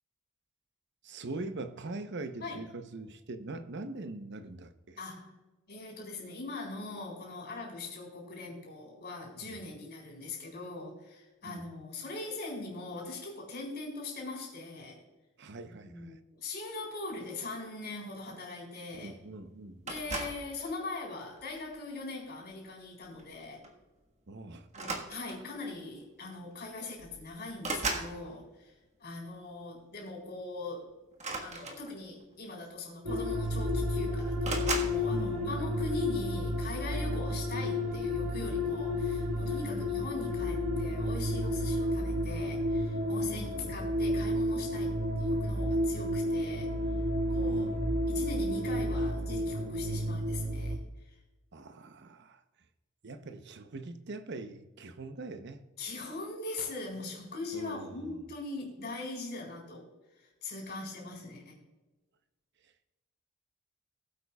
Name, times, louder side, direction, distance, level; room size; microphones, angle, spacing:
voice 1, 1.0-5.0 9.4-9.5 11.4-11.6 15.4-16.2 19.0-19.8 24.3-24.7 35.1-35.8 39.6-39.9 43.3-43.7 47.5-48.0 51.5-52.4 53.0-55.6 57.5-58.1, right 2 dB, 55° right, 0.8 m, -43 dB
voice 2, 5.0-5.4 5.7-15.0 15.7-19.2 19.8-23.6 24.8-28.7 29.0-30.9 31.4-46.7 47.3-47.7 48.1-50.8 51.1-51.2 55.8-59.8 60.1-61.6, left 2 dB, 50° left, 3.9 m, -41 dB
sound 1, 19.9-20.5 21.4-21.7 23.2-23.3 23.6-23.8 24.7-25.6 26.6-26.7 27.0-28.2 31.1-32.2 33.1-33.2 33.4-34.0 34.4-35.0, right 3 dB, 35° right, 1.5 m, -36 dB
sound 2, 33.0-50.8, left 1 dB, 70° right, 1.7 m, -31 dB
20.0 x 8.3 x 2.3 m
head